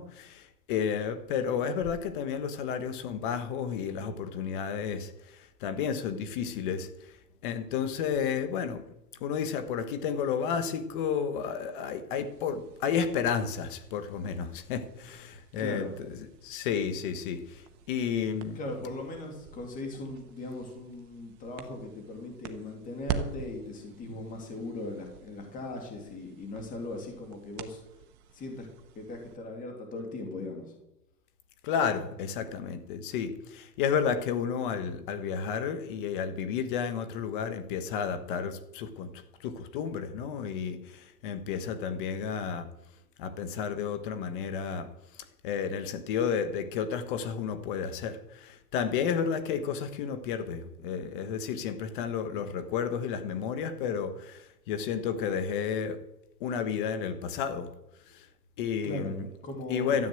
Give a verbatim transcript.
Eh, pero es verdad que también los salarios son bajos y las oportunidades también son difíciles. Entonces, bueno, uno dice, por aquí tengo lo básico, hay, hay, por, hay esperanzas, por lo menos. Claro. eh, sí, sí, sí. Y, claro, por lo menos conseguís un, digamos, un trabajo que te permite mantenerte y te sentís más seguro en, la, en las calles y, y no es algo así como que vos sientas que tengas que estar abierta todo el tiempo, digamos. Claro, exactamente, sí. Y es verdad que uno al, al viajar y al vivir ya en otro lugar empieza a adaptar sus, sus costumbres, ¿no? Y empieza también a, a pensar de otra manera eh, en el sentido de, de qué otras cosas uno puede hacer. También es verdad que hay cosas que uno pierde, eh, es decir, siempre están lo, los recuerdos y las memorias, pero yo siento que dejé una vida en el pasado. Y, claro, como... y bueno,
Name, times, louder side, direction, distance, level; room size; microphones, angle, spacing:
voice 1, 0.0-5.1 5.6-6.9 7.4-8.9 9.2-16.1 16.4-17.6 17.9-18.6 31.6-42.7 43.2-44.9 45.4-56.0 56.4-57.7 58.1-58.3 58.6-59.3 59.7-60.1, left 7 dB, 30° left, 1.3 m, -32 dB
sound 1, 12.1-29.4, right 7 dB, 20° right, 0.7 m, -45 dB
voice 2, 15.5-15.9 18.5-27.8 28.3-28.7 28.9-30.8 58.8-59.2 59.4-60.1, left 2 dB, 15° left, 2.6 m, -39 dB
13.5 x 8.4 x 7.7 m
hypercardioid pair, 150°, 47 cm